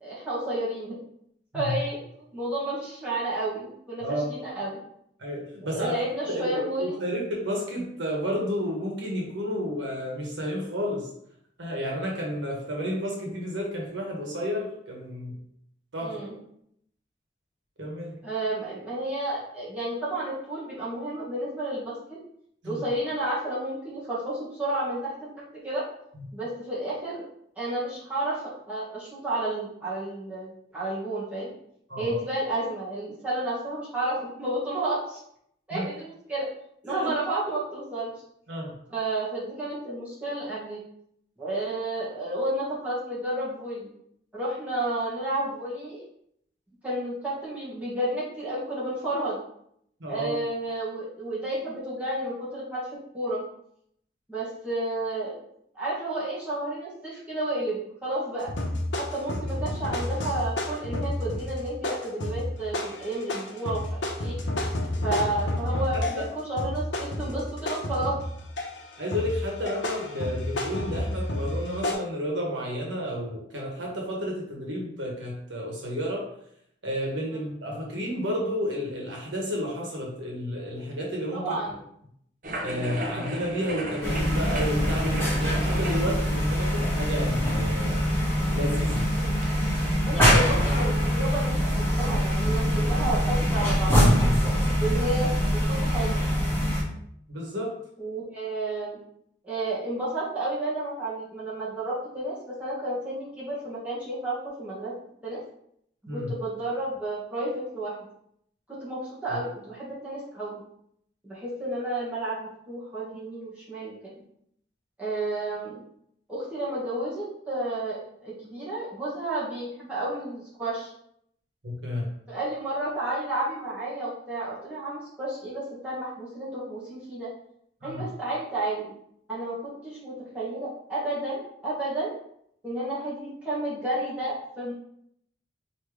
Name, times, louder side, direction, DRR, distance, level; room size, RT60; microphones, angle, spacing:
voice 1, 0.0-1.0 1.5-2.0 2.3-4.8 5.6-7.0 16.0-16.3 18.2-21.9 22.6-25.8 26.3-27.2 27.5-31.5 32.0-35.2 35.7-36.5 36.8-38.1 38.9-40.8 41.4-43.9 44.3-46.0 46.8-49.4 50.1-52.8 53.1-53.4 54.3-55.4 55.7-58.5 58.9-64.4 65.0-68.1 77.3-77.4 81.3-81.8 90.0-94.1 94.8-96.2 98.0-99.0 99.4-104.9 105.2-105.4 106.0-108.0 108.7-110.6 111.2-114.1 115.0-115.7 116.3-120.9 122.3-127.3 127.8-128.9 129.3-132.1 132.6-134.7, right 1 dB, 5° right, -9 dB, 1.5 m, -31 dB
voice 2, 4.0-4.3 5.2-5.9 6.3-11.1 11.6-15.4 15.9-16.1 17.8-18.1 22.6-22.8 26.1-26.2 31.9-32.2 35.7-35.9 36.9-37.1 38.5-38.7 50.0-50.3 66.1-66.2 69.0-76.2 76.8-81.5 82.6-88.1 88.5-89.1 97.3-97.7 106.1-106.3 121.6-122.1 127.8-128.1, equal, 80° right, -2 dB, 1.3 m, -31 dB
sound 1, 58.5-66.3 66.6-68.8 69.1-71.9, left 1 dB, 75° left, 0.8 m, -30 dB
sound 2, 82.4-90.0, right 1 dB, 45° right, 0.8 m, -37 dB
sound 3, 84.0-96.8, equal, 10° left, 1.2 m, -24 dB
4.8 x 2.9 x 3.2 m, 0.71 s
head